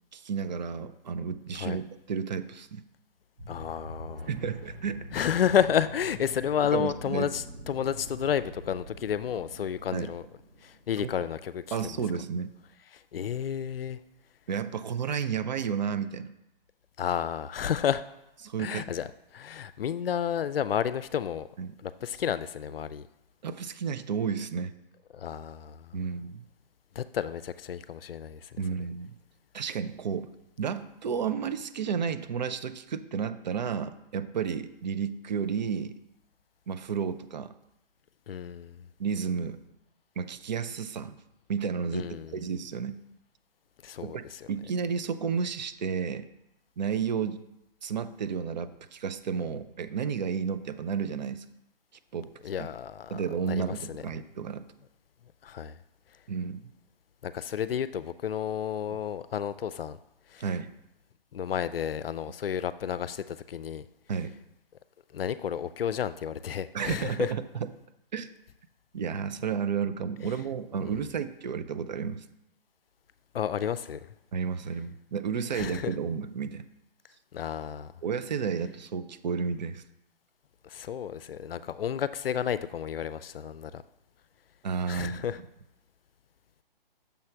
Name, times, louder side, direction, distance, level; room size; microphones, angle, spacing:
voice 1, 0.1-2.8 4.3-5.3 6.7-7.3 9.9-10.1 11.0-11.1 11.7-12.5 14.5-16.3 18.4-18.9 21.6-21.7 23.4-24.7 25.9-26.4 28.6-29.1 29.5-30.3 30.6-36.0 36.7-37.5 39.0-39.6 40.2-41.2 41.5-43.0 44.0-46.3 46.8-47.4 47.8-51.4 52.1-52.3 52.6-52.7 53.1-54.6 56.3-56.7 60.4-60.7 64.1-64.3 66.7-67.7 68.1-68.3 68.9-72.2 74.3-76.7 78.0-79.8 84.6-85.2, right 6 dB, 50° right, 0.5 m, -32 dB
sound 1, 3.4-11.1, equal, 75° right, 1.3 m, -44 dB
voice 2, 3.5-4.3 5.1-10.2 10.6-11.6 13.1-14.0 17.0-18.0 18.6-19.1 19.3-21.5 21.8-23.1 25.1-26.0 27.0-28.5 38.3-38.8 41.9-42.4 43.8-44.5 52.4-54.0 55.4-55.8 57.2-60.0 60.3-60.4 61.3-63.8 65.1-67.3 70.8-71.0 73.3-74.0 75.5-75.9 77.3-77.9 80.6-83.8 84.9-85.4, left 9 dB, 75° left, 0.5 m, -31 dB
6.8 x 3.2 x 5.8 m
hypercardioid pair, 145°, 29 cm